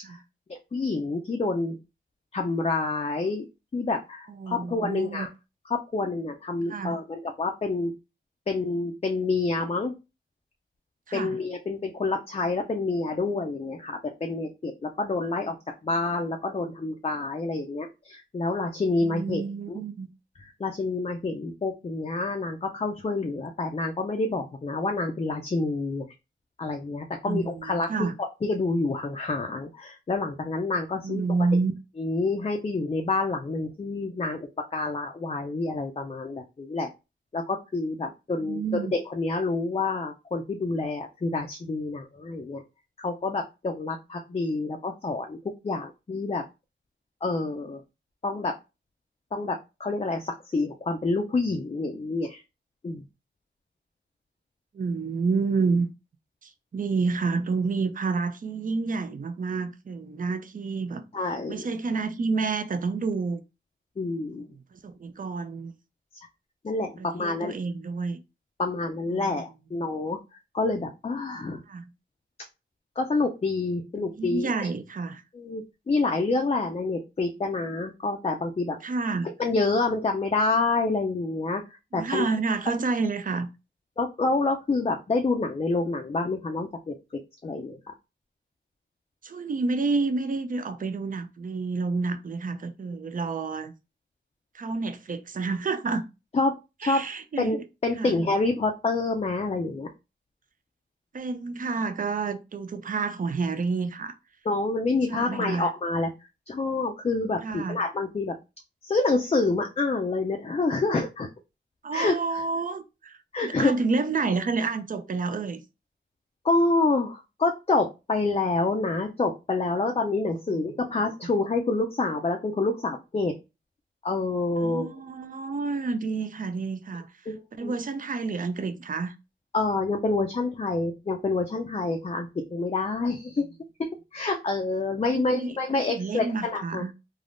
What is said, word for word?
เด็กผู้หญิงที่โดนทำร้ายที่แบบครอบครัวหนึ่งอ่ะครอบครัวหนึ่งอ่ะทำเออเหมือนกับว่าเป็นเป็นเป็นเมียมั้งเป็นเมียเป็นเป็นคนรับใช้แล้วเป็นเมียด้วยอย่างเงี้ยค่ะแบบเป็นเมียเก็บแล้วก็โดนไล่ออกจากบ้านแล้วก็โดนทำร้ายอะไรอย่างเงี้ยแล้วราชินีมาเห็นราชินีมาเห็นปุ๊บอย่างเงี้ยนางก็เข้าช่วยเหลือแต่นางก็ไม่ได้บอกหรอกนะว่านางเป็นราชินีอะไรเงี้ยแต่ก็มีองครักษ์ที่ที่ก็ดูอยู่ห่างๆแล้วหลังจากนั้นนางก็ซื้อตัวเด็กนี้ให้ไปอยู่ในบ้านหลังหนึ่งที่นางอุปการะไว้อะไรประมาณแบบนี้แหละแล้วก็คือแบบจนจนเด็กคนนี้รู้ว่าคนที่ดูแลคือราชินีนะอย่างเงี้ยเขาก็แบบจงรักภักดีแล้วก็สอนทุกอย่างที่แบบเออต้องแบบต้องแบบเขาเรียกอะไรศักดิ์ศรีของความเป็นลูกผู้หญิงอย่างนี้ไงอืมอืมดีค่ะดูมีภาระที่ยิ่งใหญ่มากๆคือหน้าที่แบบใช่ไม่ใช่แค่หน้าที่แม่แต่ต้องดูอืมประสบนิกรนั่นแหละปประระเทมาศณตันั้วนเองด้วยประมาณนั้นแหละเนาะก็เลยแบบเออค่ะก็สนุกดีสนุกยิ่งดีใหญ่ค่ะอืมมีหลายเรื่องแหละในเน็ตฟลิกนะ ก็แต่บางทีแบบค่ะมันเยอะอะมันจำไม่ได้อะไรอย่างเงี้ยแต่สค่ะนุกค่ะเข้าใจเลยค่ะ แล้วแล้วแล้วคือแบบได้ดูหนังในโรงหนังบ้างไหมคะนอกจากเน็ตฟลิกอะไรอย่างเงี้ยค่ะช่วงนี้ไม่ได้ไม่ได้ออกไปดูหนังในโรงหนังเลยค่ะก็คือรอเข้า Netflix นะคะ ชอบชอบเป็นเป็นติ่งแฮค่ะร์รี่พอตเตอร์ไหมอะไรอย่างเงี้ยเป็นค่ะก็ดูทุกภาคของแฮร์รี่ค่ะน้องมันไม่มีชอบภาคใหม่ไหมคะออกมาเลยชอบคือแบบถึงขนาดค่ะบางทีแบบซื้อหนังสือมาอ่านเลยนะเธอ อ๋ออ่านถึงเล่มไหนแล้วคะหรืออ่านจบไปแล้วเอ่ยก็ก็จบไปแล้วนะจบไปแล้วแล้วตอนนี้หนังสือนี่ก็ pass through ให้คุณลูกสาวไปแล้วเป็นคุณลูกสาวเก็บเออ๋ออดีค่ะดีค่ะเป็นเวอร์ชันไทยหรืออังกฤษคะเออยังเป็นเวอร์ชั่นไทยยังเป็นเวอร์ชั่นไทยค่ะอังกฤษยังไม่ได้เออไม่ไม่มีไม่ไม่ มีกี่เล่ม expect ขอะคะนาดนั้น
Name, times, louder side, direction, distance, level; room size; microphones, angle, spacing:
voice 1, 0.7-1.8 2.3-3.5 3.7-5.3 5.7-7.9 8.5-9.9 11.1-15.6 15.8-19.8 20.4-26.1 26.6-27.9 28.2-31.5 32.0-36.9 37.3-38.6 38.9-42.6 43.0-45.4 45.6-46.4 47.2-47.8 48.2-48.6 49.3-52.4 52.8-53.0 61.1-61.7 64.0-64.5 66.6-67.6 68.6-70.2 70.5-71.6 73.0-74.7 75.3-78.8 79.4-81.6 81.9-82.3 84.0-86.9 87.4-87.8 96.3-96.6 96.8-97.1 97.4-99.9 104.5-106.1 106.5-108.3 108.8-111.3 111.9-112.4 113.3-113.7 116.4-123.3 124.0-125.0 127.3-127.7 129.5-133.5 134.1-136.9, left 3 dB, 30° left, 0.4 m, -27 dB
voice 2, 4.4-5.3 6.7-7.0 11.1-11.3 19.0-20.1 27.3-28.1 31.0-31.7 38.4-38.9 54.7-55.9 56.4-61.0 61.5-63.4 64.8-65.7 67.0-68.2 69.1-69.3 71.7-71.9 74.0-75.2 78.8-79.3 81.9-83.5 89.2-93.7 94.5-96.0 96.8-97.6 98.0-98.2 101.1-104.2 105.1-105.7 107.4-107.8 111.8-115.6 120.5-120.7 124.6-127.1 127.6-129.1 135.1-136.9, right 4 dB, 40° right, 0.4 m, -29 dB
3.4 x 2.3 x 2.5 m
wide cardioid pair, 70°, 20 cm